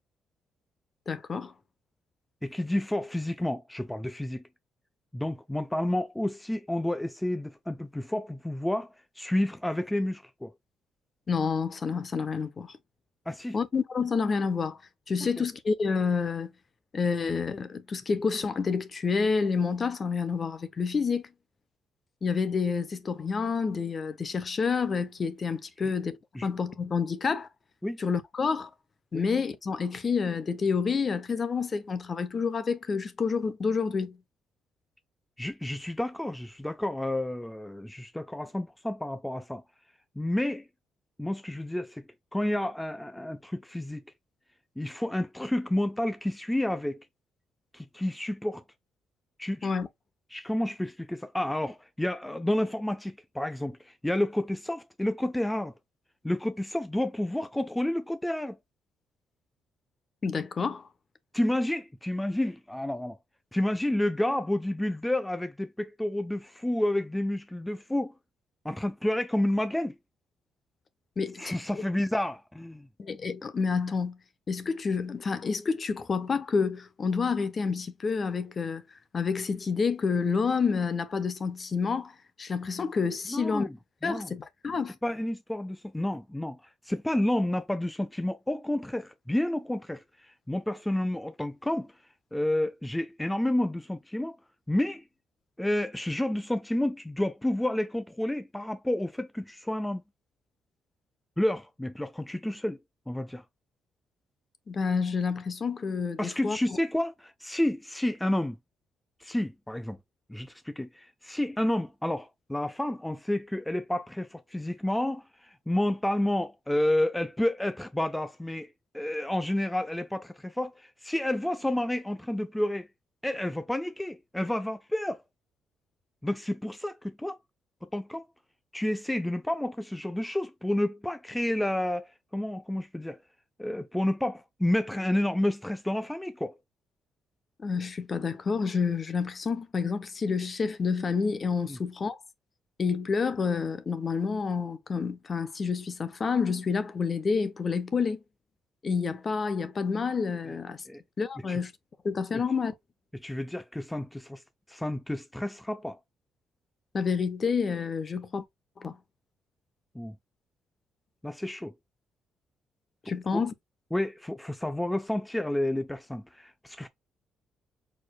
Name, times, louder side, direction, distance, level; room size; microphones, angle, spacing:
voice 1, 1.1-1.5 11.3-12.7 13.5-14.8 15.1-16.5 16.9-21.2 22.2-27.5 28.0-28.7 29.1-34.2 49.6-49.9 60.2-60.9 71.2-71.4 71.7-71.8 73.0-74.2 74.5-78.8 79.1-83.7 84.0-84.9 104.7-106.6 137.6-142.2 142.8-148.2 148.8-150.8 151.2-151.7 152.0-152.7 156.9-158.4 158.8-159.0 163.1-163.5, left 5 dB, 40° left, 0.9 m, -29 dB
voice 2, 2.4-4.4 5.1-10.5 13.3-13.6 26.3-26.5 27.8-28.0 29.1-29.2 35.4-39.6 40.2-40.7 41.2-42.0 42.3-44.0 44.8-47.1 47.7-48.6 49.4-49.7 50.3-55.7 56.2-58.6 61.3-63.2 63.5-68.1 68.6-69.9 71.4-72.9 83.3-83.8 84.0-84.3 85.0-86.6 86.8-91.9 92.3-94.4 94.7-95.0 95.6-100.0 101.4-102.8 103.1-103.4 106.2-108.6 109.2-110.0 110.3-122.9 123.2-125.2 126.2-127.4 127.9-128.2 128.7-133.2 133.6-136.6 141.7-141.8 150.5-150.6 150.9-151.0 151.5-151.6 152.3-152.4 153.2-154.4 154.7-156.0 159.9-160.1 161.2-161.7 163.3-163.4 163.9-166.9, left 1 dB, 5° left, 0.5 m, -30 dB
4.6 x 4.3 x 2.3 m
cardioid pair, 90°, 0 cm